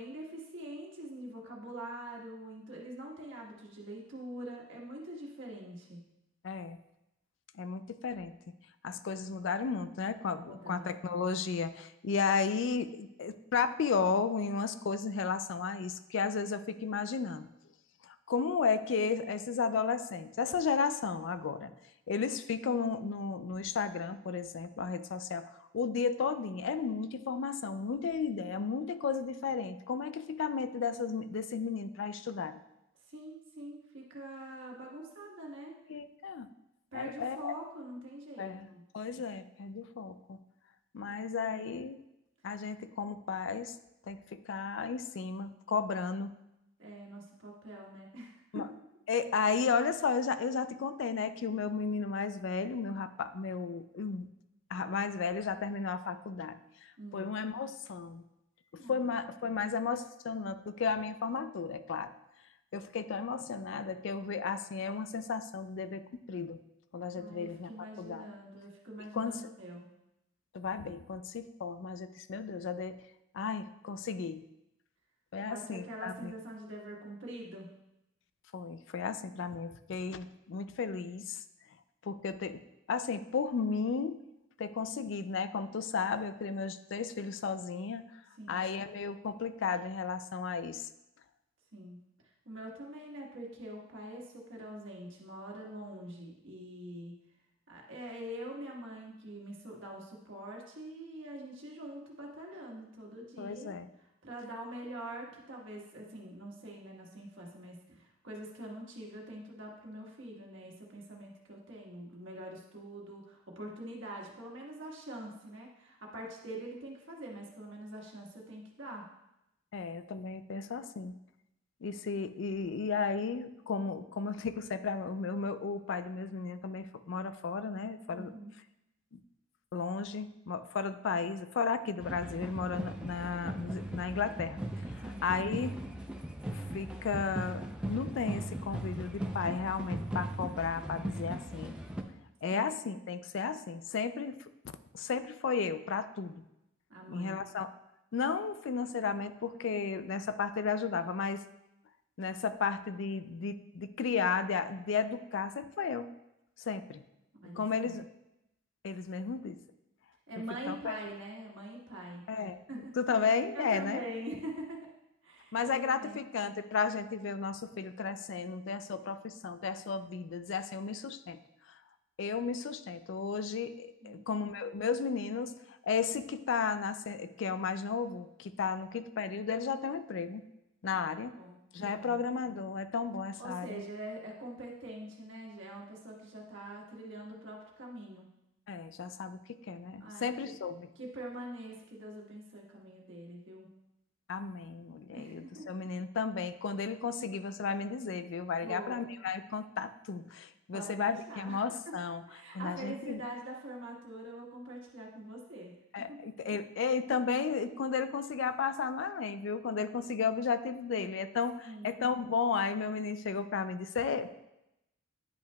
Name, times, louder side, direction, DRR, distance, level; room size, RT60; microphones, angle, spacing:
voice 1, 0.0-6.0 10.5-10.9 33.1-35.8 36.9-38.8 41.0-41.2 46.8-48.7 57.0-57.3 58.8-59.2 67.1-69.9 75.4-77.7 88.4-88.6 91.7-92.0 92.4-97.1 97.7-103.7 104.0-119.1 128.1-128.5 135.0-135.2 142.5-142.6 146.9-147.4 157.3-157.6 160.3-162.9 163.5-164.9 165.2-165.7 166.0-166.2 174.0-174.3 180.9-181.0 181.4-182.2 183.4-188.3 190.0-190.5 190.9-193.7 195.1-195.7 198.6-199.1 200.7-201.6 201.9-202.0 202.3-205.7 206.1-206.2 211.6-211.9, right 1 dB, 70° right, -1 dB, 1.4 m, -44 dB
voice 2, 6.4-6.8 7.5-8.3 8.8-17.5 18.0-21.7 22.1-32.6 35.9-36.5 36.9-37.5 38.4-38.7 38.9-40.4 40.9-42.0 42.4-43.7 44.1-46.3 48.5-48.7 49.1-54.3 54.7-56.6 57.1-58.2 58.7-62.1 62.7-66.0 66.3-66.6 66.9-67.7 68.0-68.3 69.1-69.5 70.5-73.0 73.3-74.4 75.3-76.3 78.5-81.4 82.0-82.6 82.9-84.2 84.6-88.1 88.5-90.8 103.4-103.9 119.7-121.1 121.8-128.3 129.1-129.2 129.7-134.6 135.2-135.7 136.5-141.7 142.4-144.4 144.9-146.4 147.1-147.7 148.1-151.4 152.2-156.1 156.6-157.0 157.6-158.0 158.8-159.6 160.7-160.9 162.3-162.6 163.0-164.0 165.5-171.4 172.2-180.4 180.8-181.3 181.7-183.8 188.7-190.9 194.3-202.2 202.5-203.2 205.9-214.3, left 5 dB, 65° left, 12 dB, 0.4 m, -34 dB
sound 1, 132.0-142.0, right 1 dB, 5° right, 0.4 m, -39 dB
10.0 x 5.6 x 2.2 m, 0.86 s
head